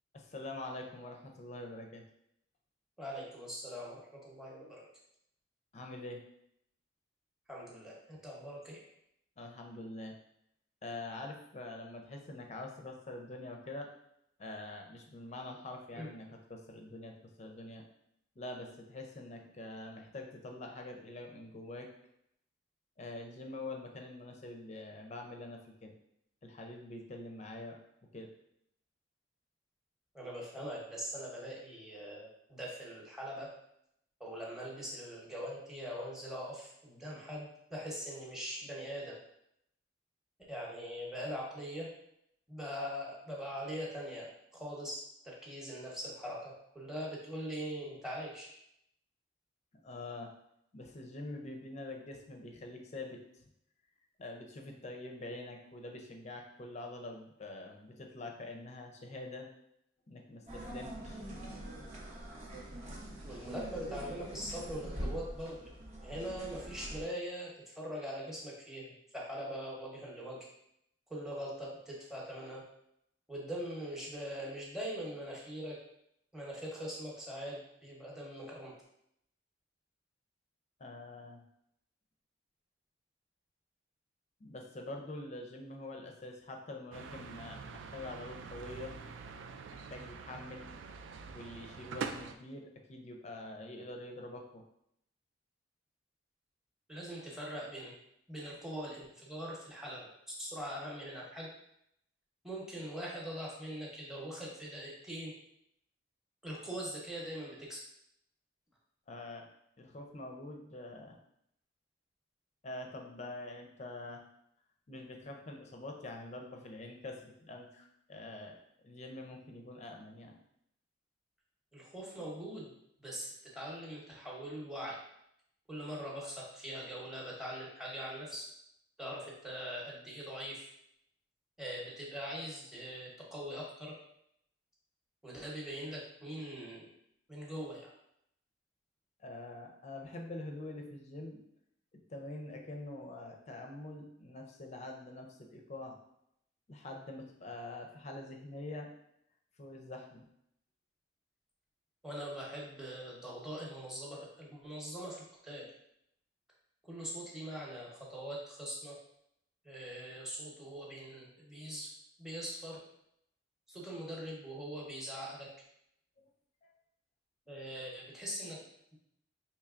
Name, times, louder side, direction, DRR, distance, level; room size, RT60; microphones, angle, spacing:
voice 1, 0.1-2.0 5.7-6.2 9.4-10.2 10.8-13.9 14.4-17.8 18.4-21.9 23.0-25.9 26.4-27.8 28.1-28.3 49.8-50.3 50.7-53.2 54.2-59.5 60.1-61.3 80.8-81.4 84.4-88.9 89.7-90.8 91.3-94.6 109.1-109.5 109.8-111.2 112.6-114.2 114.9-118.6 118.8-120.4 139.2-141.4 142.1-146.0 146.7-148.9 149.6-150.2 166.2-166.3 166.6-166.7, left 2 dB, 35° left, 3 dB, 0.5 m, -45 dB
voice 2, 3.0-4.8 7.5-8.9 15.9-16.1 30.1-33.5 34.2-39.1 40.5-41.9 42.5-48.5 63.2-65.7 66.0-70.5 71.1-72.6 73.3-75.8 76.3-78.7 96.9-97.9 98.3-100.1 100.4-101.5 102.4-105.3 106.4-107.8 121.7-122.7 123.0-125.0 125.7-128.4 129.0-130.7 131.6-133.9 135.2-136.9 137.3-137.9 152.0-155.6 156.8-158.9 159.6-161.9 162.2-162.8 163.7-165.5 167.5-168.6, equal, 5° right, -4 dB, 0.8 m, -42 dB
sound 1, 60.5-67.0, right 1 dB, 35° right, 0.7 m, -44 dB
sound 2, 86.9-92.4, right 5 dB, 75° right, 0.3 m, -45 dB
4.4 x 3.0 x 2.4 m, 0.76 s
head